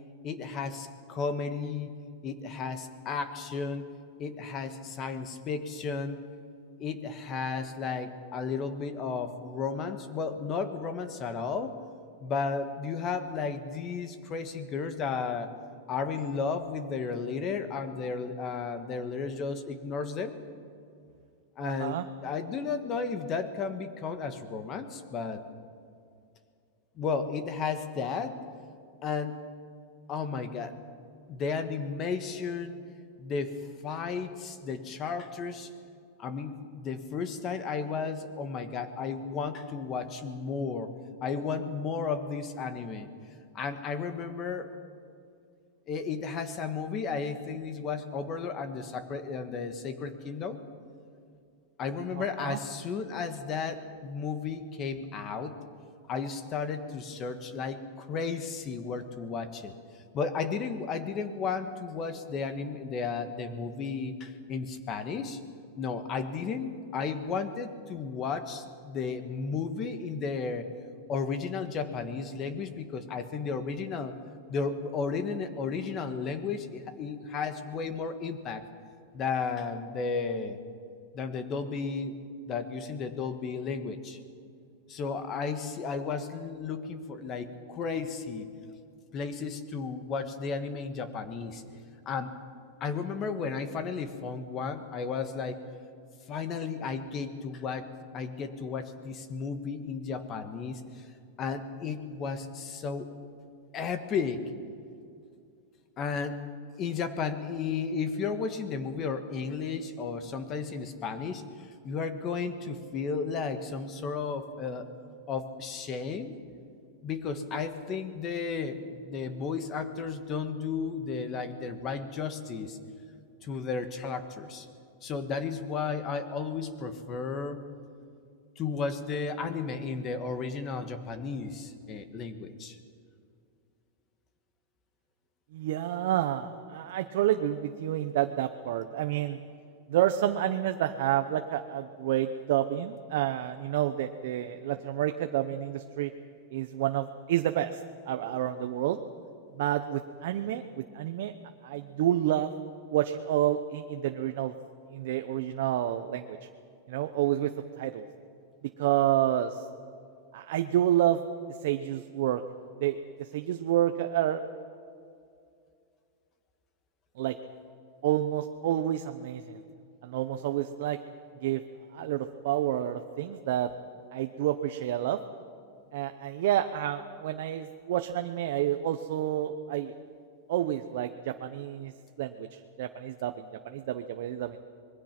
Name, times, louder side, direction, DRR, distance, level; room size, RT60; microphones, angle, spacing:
voice 1, 0.2-1.9 2.2-3.9 4.2-6.2 6.8-11.7 12.2-15.5 15.9-20.4 21.6-25.4 27.0-28.4 29.0-29.4 30.1-30.8 31.3-32.8 33.2-35.7 36.2-40.9 41.2-43.1 43.5-44.7 45.9-50.6 51.8-55.6 56.1-59.7 60.1-65.4 65.8-70.7 71.1-74.1 74.5-78.6 79.1-80.6 81.1-84.2 84.9-88.6 89.1-91.6 92.0-92.3 92.8-95.6 96.3-101.0 101.4-103.1 103.7-104.5 106.0-106.4 106.8-114.9 115.3-116.4 117.0-122.8 123.4-124.7 125.0-127.6 128.6-132.8, left 5 dB, 25° left, 9 dB, 1.5 m, -33 dB
voice 2, 21.6-22.1 52.2-52.6 135.5-139.4 139.9-146.1 146.5-147.8 148.1-149.0 149.5-151.3 151.6-152.5 152.9-154.5 154.9-156.4 156.9-158.1 158.8-159.7 160.3-161.2 161.6-162.4 162.8-164.5 167.2-167.4 168.0-169.6 170.0-171.0 171.4-171.6 171.9-173.7 174.1-175.2 175.9-179.9 180.5-181.9 182.2-184.6, right 12 dB, 60° right, 7 dB, 0.8 m, -29 dB
25.5 x 21.0 x 6.0 m, 2.3 s
supercardioid pair, 165°, 0 cm